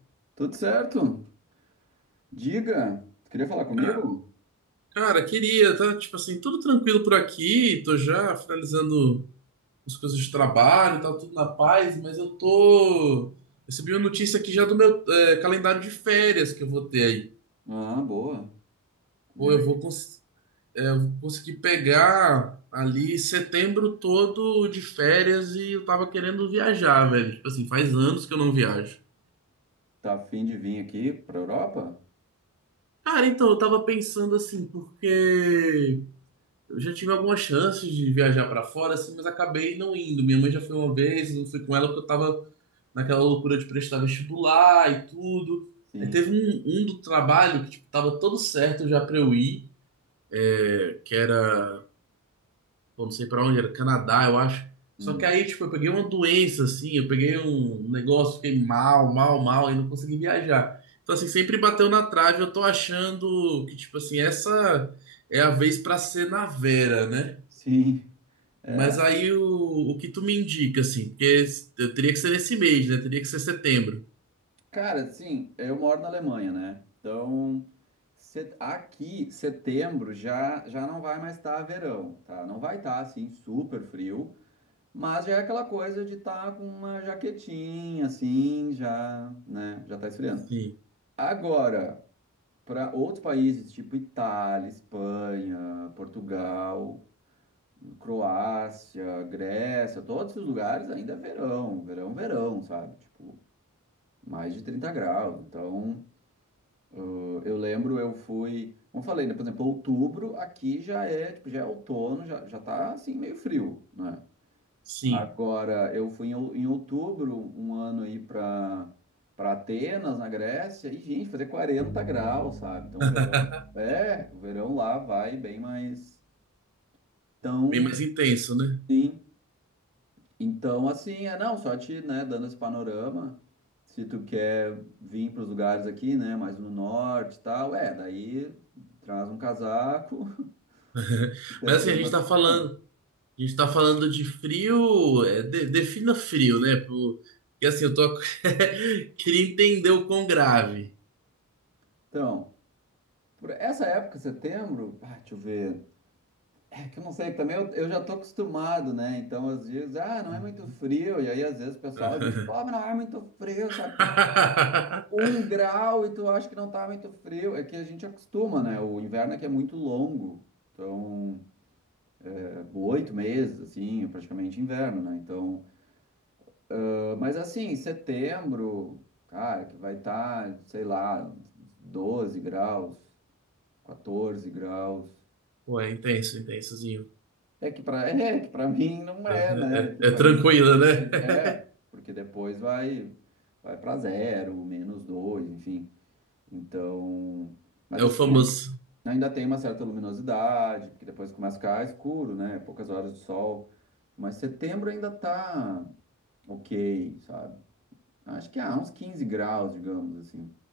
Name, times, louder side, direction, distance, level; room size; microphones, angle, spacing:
voice 1, 0.4-1.2 2.3-3.0 3.3-4.2 17.7-18.5 19.4-19.6 30.0-31.9 45.9-46.2 55.0-55.3 67.7-68.1 68.6-69.0 74.7-77.7 78.3-84.3 84.9-90.5 91.2-92.0 92.7-97.0 97.8-103.4 104.3-106.0 106.9-114.2 115.1-118.9 119.4-123.4 123.7-126.0 127.4-127.9 128.9-129.2 130.4-133.3 134.0-140.5 141.6-142.1 142.4-142.6 152.1-152.5 153.4-155.8 156.7-164.1 165.1-170.4 170.8-171.4 172.2-175.6 176.7-179.0 179.3-182.9 183.9-185.1 187.6-190.4 190.9-191.6 191.9-193.1 193.6-195.9 196.5-197.5 197.9-198.4 199.0-203.6 204.2-205.9 206.5-207.6 208.3-210.5, equal, 30° right, 2.6 m, -30 dB
voice 2, 4.9-9.2 9.9-13.3 13.7-17.3 19.4-20.1 20.7-29.0 33.1-36.1 36.7-42.4 43.0-45.7 46.0-49.6 50.3-51.8 53.0-54.7 55.0-60.8 61.1-67.4 68.7-74.0 90.5-90.7 114.9-115.3 123.0-123.6 127.7-128.8 140.9-142.7 143.4-147.2 147.6-150.9 162.0-162.5 163.7-165.4 185.7-187.0 189.3-191.6 198.0-198.8, right 5 dB, 90° right, 0.6 m, -23 dB
sound 1, 121.8-125.2, right 1 dB, 15° left, 2.7 m, -42 dB
20.5 x 7.1 x 3.1 m
head